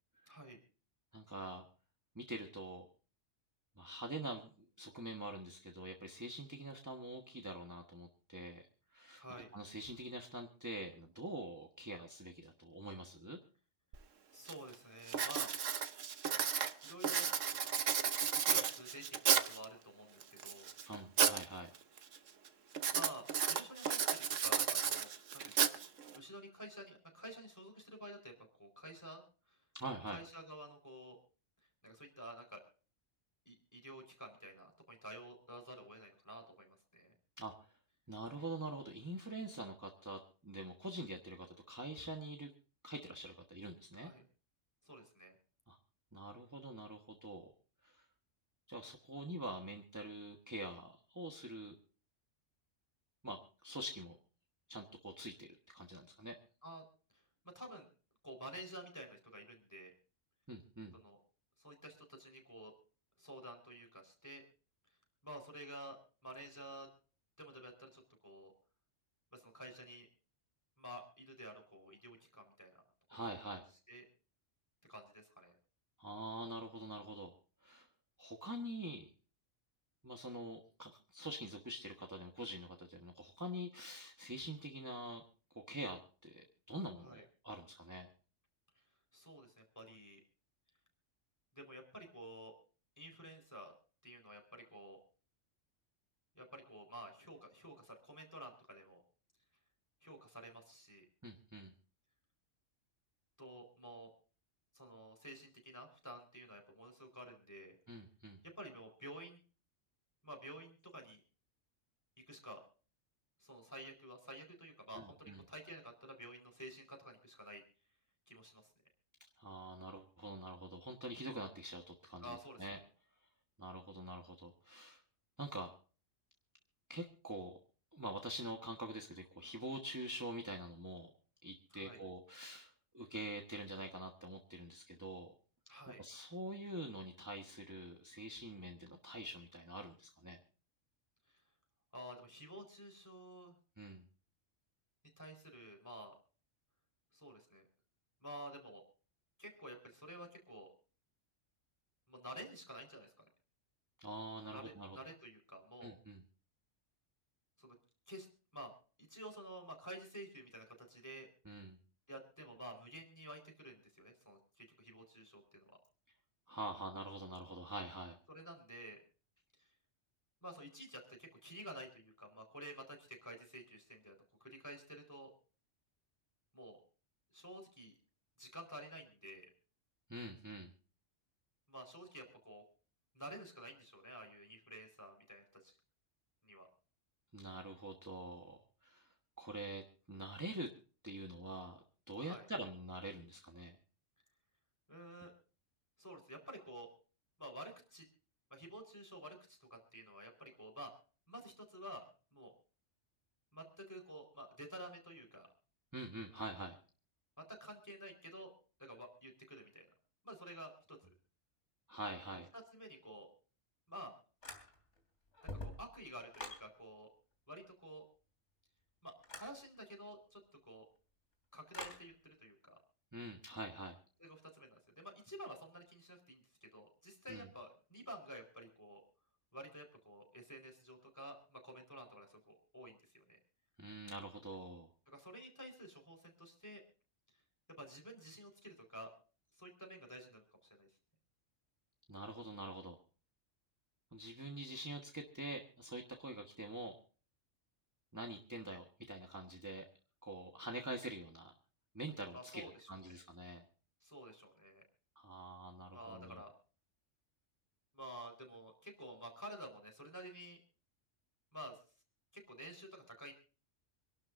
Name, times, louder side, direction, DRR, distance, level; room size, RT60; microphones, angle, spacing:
voice 1, 0.3-0.6 9.1-9.5 14.3-15.5 16.8-17.3 18.4-20.7 22.9-25.1 25.4-25.8 26.1-29.6 30.1-31.2 31.8-32.6 33.4-37.1 44.0-44.2 44.8-45.4 56.6-56.8 57.1-57.2 57.5-57.9 58.2-59.9 60.9-61.2 61.6-62.7 63.2-64.4 65.2-66.0 66.2-66.9 67.4-68.5 69.3-70.1 70.8-72.8 73.1-73.6 73.9-74.0 74.9-75.5 87.0-87.2 89.1-90.2 91.5-92.5 93.0-93.7 94.0-95.0 96.3-99.0 100.0-101.0 103.4-104.1 104.7-107.8 108.6-109.4 110.2-111.2 112.3-112.6 113.4-117.6 118.3-118.7 122.2-122.7 131.7-132.0 135.7-136.0 141.3-141.4 141.9-143.6 145.2-146.1 147.1-147.7 148.2-148.8 149.4-150.7 152.1-153.3 154.5-155.9 157.6-157.7 158.1-158.3 158.5-158.7 159.0-161.3 162.1-165.7 168.3-169.0 169.6-169.7 170.4-174.1 174.4-175.3 176.5-176.8 177.3-177.9 178.4-179.5 181.7-182.6 183.1-185.8 186.4-186.7 192.2-192.5 194.9-195.3 196.0-196.9 197.4-198.1 198.5-200.9 201.3-202.0 202.3-202.5 203.5-205.5 207.6-208.5 208.8-209.9 210.2-211.1 212.7-213.3 213.9-214.1 215.6-217.1 217.5-218.0 219.0-220.9 221.5-222.1 222.4-222.8 224.2-229.0 229.5-233.4 235.1-236.8 237.7-239.1 239.6-240.4 240.7-240.9 252.3-253.0 254.0-254.8 255.9-256.5 257.9-260.6 261.5-261.8 262.3-263.3, right 1 dB, 15° left, 4 dB, 4.5 m, -51 dB
voice 2, 1.1-1.7 2.1-2.9 3.8-4.5 4.8-8.7 8.9-9.2 9.5-13.4 20.8-21.7 29.7-30.2 37.4-37.5 38.1-42.5 42.8-44.1 45.7-45.8 46.1-47.5 47.8-48.1 48.7-51.7 53.2-54.2 54.7-56.4 60.5-60.9 73.1-73.6 76.0-77.3 77.6-77.9 78.2-79.1 80.0-85.2 85.5-88.1 101.2-101.7 107.9-108.4 114.9-115.4 119.4-122.8 123.6-125.0 125.4-125.7 126.9-127.6 127.9-131.1 131.4-135.3 135.9-140.4 143.8-144.0 154.0-155.0 155.8-156.2 161.4-161.8 166.5-168.2 180.1-180.7 187.3-189.1 189.4-189.8 190.1-190.7 191.0-191.8 192.1-193.8 205.9-206.8 211.9-212.5 223.1-224.0 227.3-227.5 233.8-234.9 242.1-243.0 244.1-246.9 248.1-249.9 250.2-251.5 251.9-253.6 255.2-256.4, right 1 dB, 15° right, 3 dB, 1.3 m, -46 dB
Writing, 13.9-14.0 14.5-14.7 15.1-19.6 20.2-21.4 21.7-22.2 22.7-26.2, right 8 dB, 85° right, 1.3 m, -33 dB
sound 1, 214.4-215.0 215.3-216.7 219.2-219.5 221.7-222.0, left 1 dB, 70° left, 3.5 m, -46 dB
27.0 x 12.0 x 2.6 m, 0.38 s
omnidirectional pair, 1.3 m